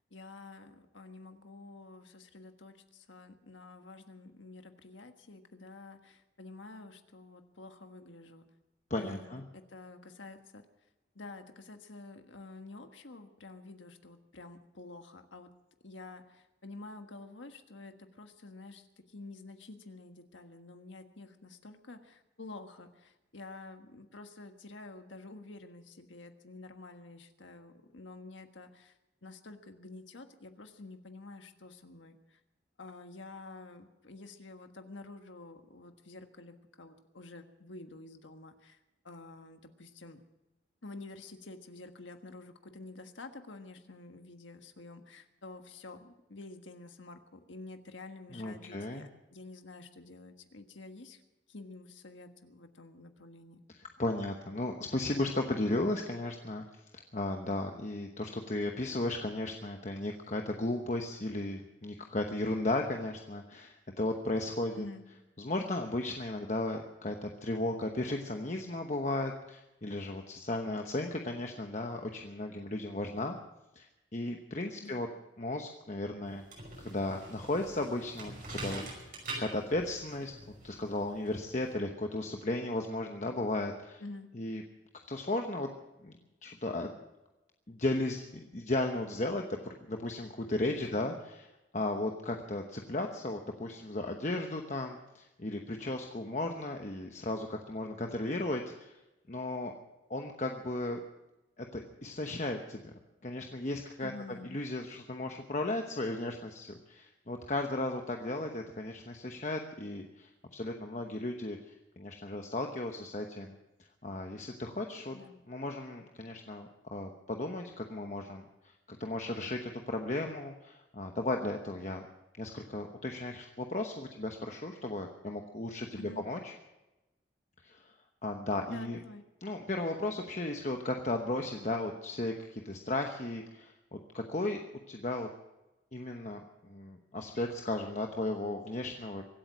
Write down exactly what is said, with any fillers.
Я, а, не могу сосредоточиться на важном мероприятии, когда понимаю, что вот плохо выгляжу. И Понятно. это касается да, это касается, э, не общего прям вида, что вот прям плохо, а вот я понимаю головой, что это просто, знаешь, такие незначительные детали, но мне от них настолько плохо. Я, м, просто теряю даже уверенность в себе. Это ненормально, я считаю, но мне это настолько гнетет, я просто не понимаю, что со мной. А, я, если вот обнаружу вот в зеркале, пока вот уже выйду из дома, а, допустим, в университете в зеркале обнаружу какой-то недостаток во внешнем виде своем, то все, весь день на самарку, и мне это реально мешает жить. Окей. Я я не знаю, что делать. У тебя есть какие-нибудь советы в этом направлении? Понятно. Ну, спасибо, что поделилась, конечно. А, да, и то, что ты описываешь, конечно, это не какая-то глупость или не какая-то ерунда, конечно. Это вот происходит. Мгм. Возможно, обычно иногда какая-то тревога перфекционизма бывает, или же вот социальная оценка, конечно, да, очень многим людям важна. И, в принципе, вот Да. мозг, наверное, когда находится обычно, вот когда вот какая-то ответственность, вот ты сказала, университет или какое-то выступление, возможно, да, бывает, Мгм. и как-то сложно вот м, что-то а, идеализ- идеально вот сделать, допу- допустим, какую-то речь, да, а вот как-то цепляться, вот, допустим, за одежду там или прическу можно, и сразу как-то можно контролировать, но он как бы это истощает тебя. Конечно, есть какая-то там Понимаю. иллюзия, что ты можешь управлять своей внешностью, но вот каждый раз вот так делать, это, конечно, истощает, и абсолютно многие люди, конечно же, сталкиваются с этим. А, Если ты хочешь, вот Да. мы можем, конечно, а, подумать, как мы можем, как ты можешь решить эту проблему. А, Давай для этого я несколько уточняющих вопросов у тебя спрошу, чтобы я мог лучше тебе Мгм. помочь. А, да, Да, и, давай. ну, первый вопрос вообще, если вот как-то отбросить, да, вот все какие-то страхи, вот какой у тебя вот именно м, аспект, скажем, да, твоего внешнего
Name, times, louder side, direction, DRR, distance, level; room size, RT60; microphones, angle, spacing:
voice 1, 0.1-8.4 9.0-10.6 11.1-15.5 15.8-32.4 32.8-38.8 39.0-40.2 40.8-51.2 51.5-53.6 64.7-65.0 74.8-75.0 84.0-84.3 90.8-91.0 104.0-104.6 115.1-115.3 126.0-126.2 128.7-129.2, left 2 dB, 85° left, 6 dB, 1.5 m, -49 dB
voice 2, 8.9-9.4 48.3-49.1 53.7-56.6 56.9-64.9 65.4-73.4 73.7-75.1 75.4-76.4 76.8-80.3 80.6-84.0 84.3-84.6 85.1-85.7 86.0-86.1 86.4-86.9 87.7-99.0 99.3-99.7 100.1-101.0 101.6-102.8 103.2-113.6 114.0-115.2 115.5-122.1 122.4-126.5 127.6-127.9 128.2-129.0 129.4-134.6 134.9-135.3 135.9-139.2, left 2 dB, 40° left, 3 dB, 1.0 m, -35 dB
sound 1, 76.3-81.7, right 2 dB, 45° right, 5.7 m, -44 dB
24.0 x 8.8 x 6.2 m, 0.99 s
head